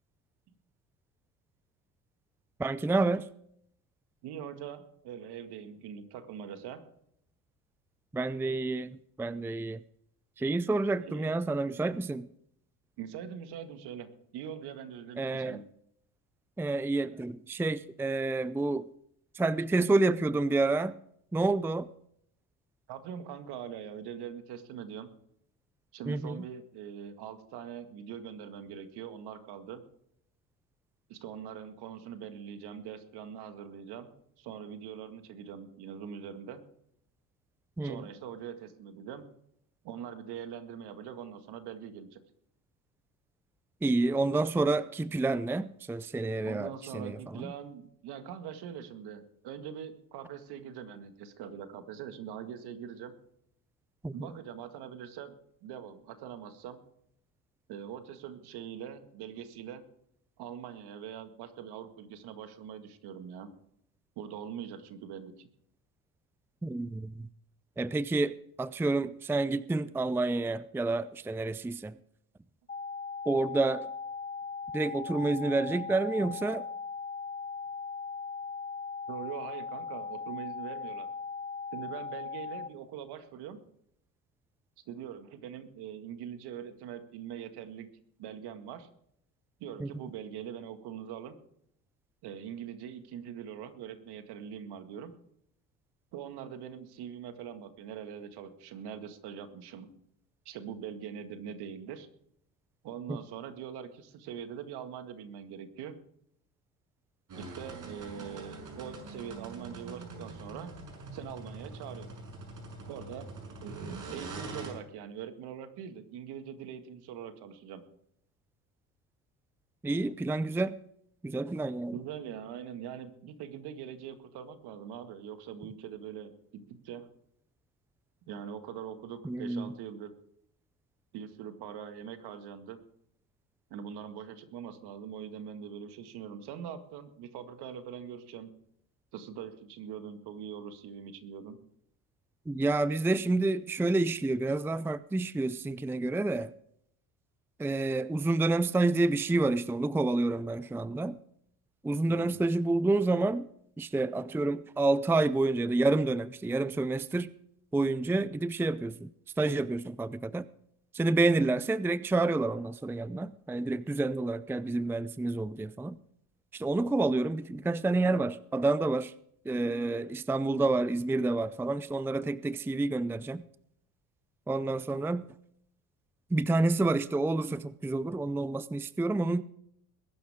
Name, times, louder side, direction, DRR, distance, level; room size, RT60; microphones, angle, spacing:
voice 1, 2.6-3.3 8.1-9.8 10.4-12.3 15.2-15.6 16.6-18.9 19.3-20.9 21.3-21.9 26.1-26.4 37.8-38.0 43.8-47.5 54.0-54.3 66.6-67.3 67.8-72.0 73.3-73.9 74.7-76.7 89.8-89.9 119.8-120.8 121.2-121.9 129.2-129.7 142.5-146.5 147.6-151.2 151.8-153.5 153.8-157.3 157.7-159.1 159.4-160.5 160.9-166.0 166.5-169.1 169.4-173.4 174.5-175.3 176.3-179.4, right 2 dB, 5° right, 17 dB, 0.5 m, -29 dB
voice 2, 4.2-6.8 11.0-11.4 13.0-15.6 22.9-25.1 25.9-29.8 31.1-34.1 34.4-36.6 37.8-39.3 39.8-42.2 46.4-53.1 54.1-55.4 55.6-56.8 57.7-59.8 60.4-63.5 64.2-65.5 79.1-81.1 81.7-83.6 84.9-87.9 88.2-88.9 89.6-91.4 92.2-95.1 96.1-99.9 100.5-102.1 102.8-105.9 107.4-110.7 111.1-112.2 112.9-113.3 113.6-117.8 121.6-127.1 128.3-130.1 131.1-132.8 133.7-138.5 139.1-141.6 152.1-152.3, right 8 dB, 65° right, 8 dB, 2.0 m, -43 dB
sound 1, 72.7-82.7, left 5 dB, 20° left, 2.2 m, -39 dB
sound 2, 107.3-114.7, right 3 dB, 45° right, 7.0 m, -44 dB
21.5 x 11.5 x 3.7 m, 0.69 s
hypercardioid pair, 65°, 42 cm